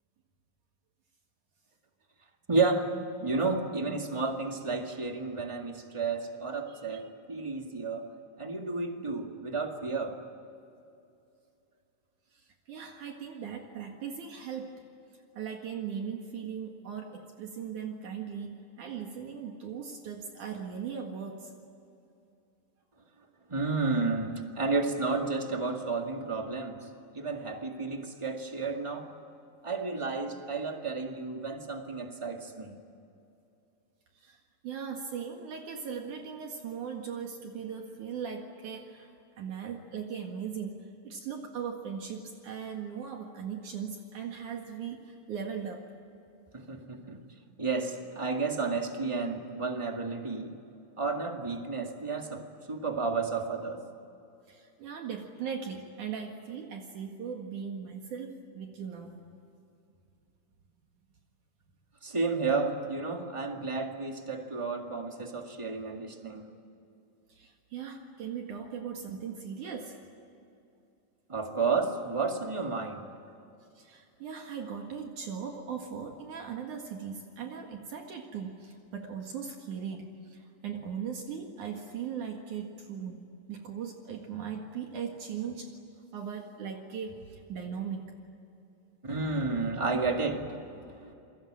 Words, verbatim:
Yeah, you know, even small things like sharing when I'm stressed or upset feel easier, and you do it too without fear. Yeah, I think that practicing helped, like in naming feeling or expressing them kindly and listening. Those steps are really a works. Hmm. And it's not just about solving problems. Even happy feelings get shared now. I realized I love telling you when something excites me. Yeah, same. Like a celebrating a small joys together feel like a, a man, like a amazing. It's look our friendships and know our connections and has we leveled up. Yes, I guess honesty and vulnerability are not weakness, they are sup- superpowers of others. Yeah, definitely. And I feel as safer being myself with you now. Same here, you know, I'm glad we stuck to our promises of sharing and listening. Yeah, can we talk about something serious? Of course, what's on your mind? Yeah, I got a job offer in a- another cities and I'm excited too, but also scared. And honestly, I feel like a true because it might be a change our like a dynamic. Hmm, I get it.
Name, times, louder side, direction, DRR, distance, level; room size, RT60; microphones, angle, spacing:
voice 1, 2.5-8.1 8.4-10.2 23.5-26.9 27.1-29.1 29.6-32.8 46.5-47.2 47.6-50.5 51.0-53.8 62.0-66.5 71.3-73.1 89.0-91.1, right 4 dB, 15° right, 3 dB, 1.1 m, -32 dB
voice 2, 12.3-14.7 15.3-21.5 34.2-45.8 54.5-59.4 63.6-63.7 67.3-70.0 73.7-85.7 86.1-88.1, right 7 dB, 65° right, 2 dB, 3.1 m, -39 dB
28.5 x 22.5 x 8.8 m, 2.7 s
omnidirectional pair, 4.0 m